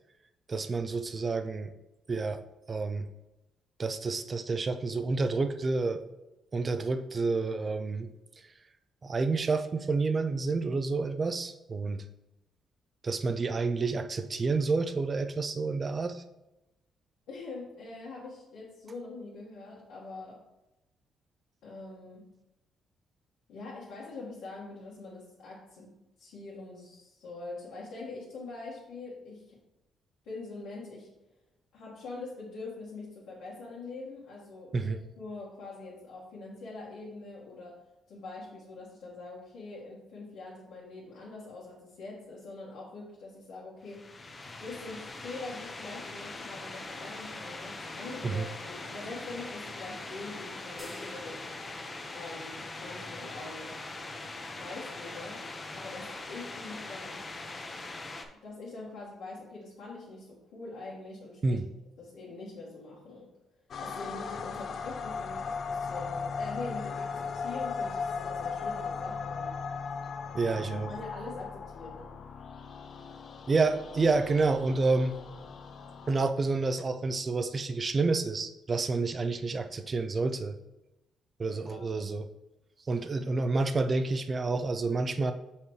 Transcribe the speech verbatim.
Dass man sozusagen, ja, ähm dass das dass der Schatten so unterdrückte unterdrückte, ähm, Eigenschaften von jemandem sind oder so etwas und dass man die eigentlich akzeptieren sollte oder etwas so in der Art? Äh, habe ich jetzt so noch nie gehört, aber ähm, ja, ich weiß nicht, ob ich sagen würde, dass man das akzeptieren sollte, weil ich denke, ich zum Beispiel, ich bin so ein Mensch, ich habe schon das Bedürfnis, mich zu verbessern im Leben. Also Mhm. nicht nur quasi jetzt auf finanzieller Ebene oder zum Beispiel so, dass ich dann sage, okay, in fünf Jahren sieht mein Leben anders aus, als es jetzt ist, sondern auch wirklich, dass ich sage, okay, das sind Fehler, die ich vielleicht irgendwann mal wieder verbessern kann oder wenn es andere Mhm. Leute machen. Aber selbst wenn ich das vielleicht sehen würde von irgendeinem, ähm, zum Beispiel ähm, Beispiele, aber dass ich mich dann dass ich dann quasi weiß, okay, das fand ich nicht so cool eigentlich und später Mhm. das eben nicht mehr so machen. Deswegen mit dem Unterdrücken finde ich das ein bisschen, äh, nee, mit dem Akzeptieren finde ich das ist eine sehr schwierige Sache, weil Ja, ich man auch. kann ja alles akzeptieren. Ja, ja, genau. Und, ähm, und auch besonders, auch wenn es so was richtiges Schlimmes ist, was man nicht eigentlich nicht akzeptieren sollte oder so oder so. Und, äh, und manchmal denke ich mir auch, also manchmal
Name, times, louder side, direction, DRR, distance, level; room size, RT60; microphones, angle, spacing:
voice 1, 0.5-1.7 2.1-2.4 2.7-3.1 3.8-6.0 6.5-8.1 9.0-12.0 13.0-16.2 34.7-35.0 48.2-48.5 61.4-61.6 70.3-70.9 73.5-75.2 76.1-80.5 81.4-82.3 82.9-85.3, right 3 dB, 35° right, 7 dB, 0.4 m, -29 dB
voice 2, 17.3-20.4 21.6-22.3 23.5-29.6 30.2-31.1 31.7-37.8 38.1-44.1 44.6-51.5 52.1-53.7 54.5-55.4 55.7-57.2 58.4-61.6 62.0-63.3 63.8-69.5 70.5-72.2 81.7-82.1, left 3 dB, 85° left, -7 dB, 1.8 m, -44 dB
sound 1, 43.8-58.2, left 2 dB, 30° left, 0.9 m, -42 dB
sound 2, 50.8-53.3, equal, 5° right, 1.4 m, -52 dB
sound 3, 63.7-76.3, left 5 dB, 55° left, 0.4 m, -37 dB
6.7 x 5.5 x 3.2 m, 0.96 s
cardioid pair, 90°, 0 cm